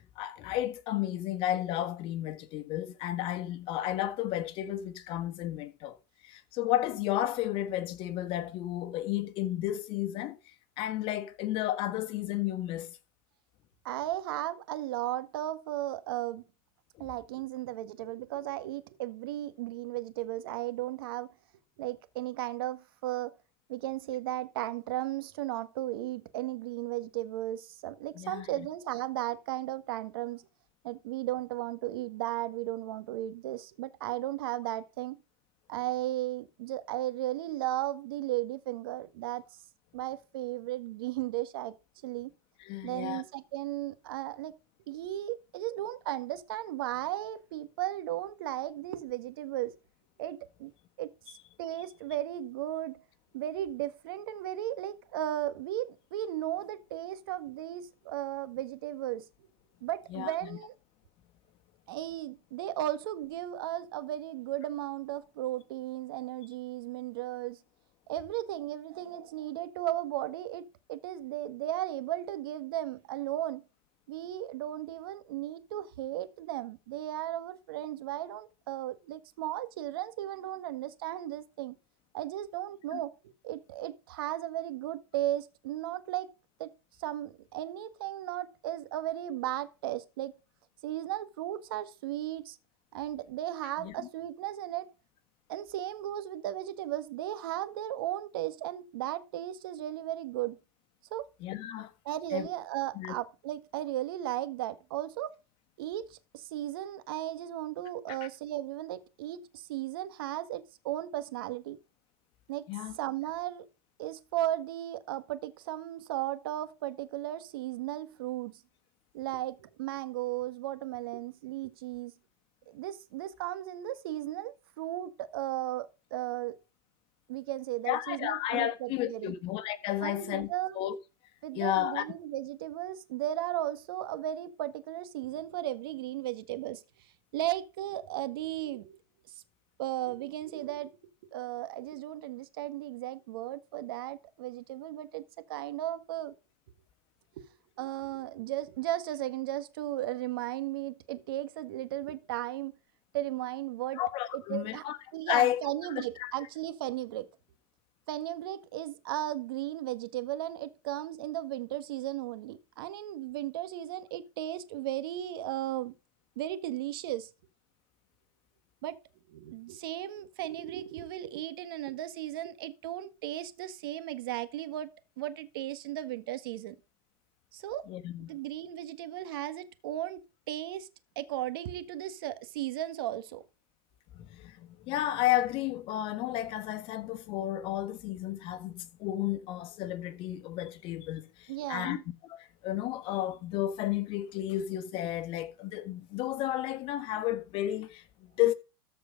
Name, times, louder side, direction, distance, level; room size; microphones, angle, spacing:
voice 1, 0.1-6.0 6.2-10.4 10.8-13.0 17.0-17.1 28.1-28.5 42.6-43.2 60.1-60.3 82.9-83.0 93.8-93.9 101.4-101.9 102.3-102.5 102.9-103.1 108.1-108.2 112.7-112.9 127.9-130.5 130.7-131.0 131.5-132.0 153.9-155.0 155.3-155.6 156.2-156.3 177.9-178.3 184.1-192.0 192.3-198.5, left 13 dB, 50° left, 1.5 m, -32 dB
voice 2, 13.8-16.4 17.0-21.3 21.8-23.3 23.7-30.5 30.8-35.2 35.7-39.4 39.9-41.7 42.0-42.3 42.8-44.6 44.9-49.7 50.2-50.7 51.0-53.0 53.3-59.2 59.8-60.7 61.9-67.6 68.1-73.6 74.1-81.8 82.1-83.1 83.4-86.3 86.6-86.7 87.0-90.3 90.8-92.6 92.9-94.9 95.5-100.6 101.1-101.3 102.0-105.3 105.8-111.8 112.5-112.6 112.9-113.6 114.0-118.5 119.1-122.1 122.7-126.6 127.3-129.3 130.0-130.8 131.4-136.8 137.3-139.0 139.8-140.9 141.3-145.2 145.5-146.3 147.4-147.5 147.8-152.7 153.1-154.0 154.3-154.8 155.1-157.3 158.1-165.9 166.4-167.3 168.8-169.0 169.3-176.7 177.5-177.9 178.3-180.2 180.5-180.9 181.1-183.4 191.5-192.0, right 14 dB, 75° right, 1.5 m, -35 dB
14.0 x 4.8 x 5.1 m
supercardioid pair, 120°, 12 cm